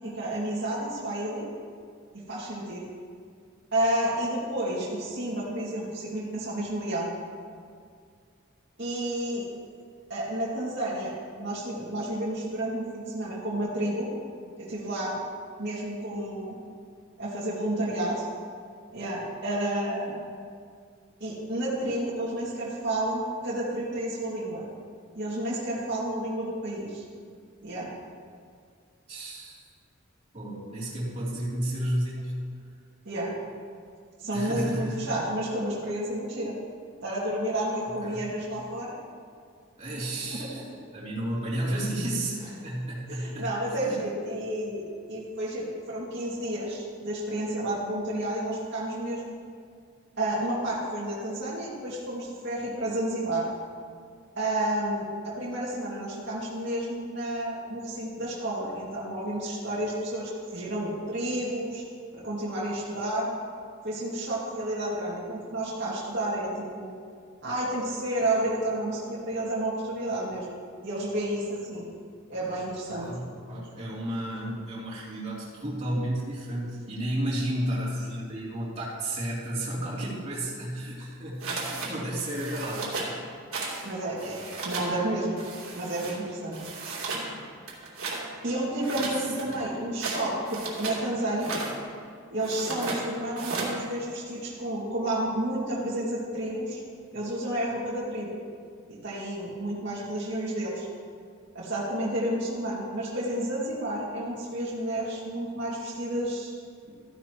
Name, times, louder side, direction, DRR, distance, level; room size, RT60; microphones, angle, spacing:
voice 1, 0.0-1.5 2.3-2.8 3.7-7.1 8.8-9.5 10.1-14.1 14.6-15.2 15.6-16.5 17.2-18.2 18.9-20.1 21.2-24.7 25.1-27.0 27.6-27.9 33.0-33.3 34.2-36.5 37.0-38.9 40.0-40.5 43.1-49.3 50.2-53.5 54.4-61.8 62.1-63.3 63.8-66.9 67.4-70.5 70.8-71.9 72.3-73.1 83.8-85.4 85.7-86.6 86.9-87.0 88.4-91.5 92.3-96.8 97.1-98.3 98.9-100.9 101.5-106.5, right 1 dB, 55° right, -7 dB, 2.3 m, -31 dB
voice 2, 29.1-29.6 30.3-32.3 34.3-35.1 38.0-38.3 39.8-44.0 71.7-71.9 72.9-83.0 86.7-86.9 88.9-89.0 89.4-89.6, right 1 dB, 30° right, -8 dB, 3.3 m, -32 dB
sound 1, 81.4-81.9 82.2-83.1 83.5-83.9 84.1-84.9 85.4-86.1 86.5-87.3 87.6-88.2 88.8-91.0 91.3-91.7 92.4-93.0 93.4-93.7, right 3 dB, 85° right, 2.8 m, -34 dB
14.5 x 10.5 x 3.1 m, 2.2 s
head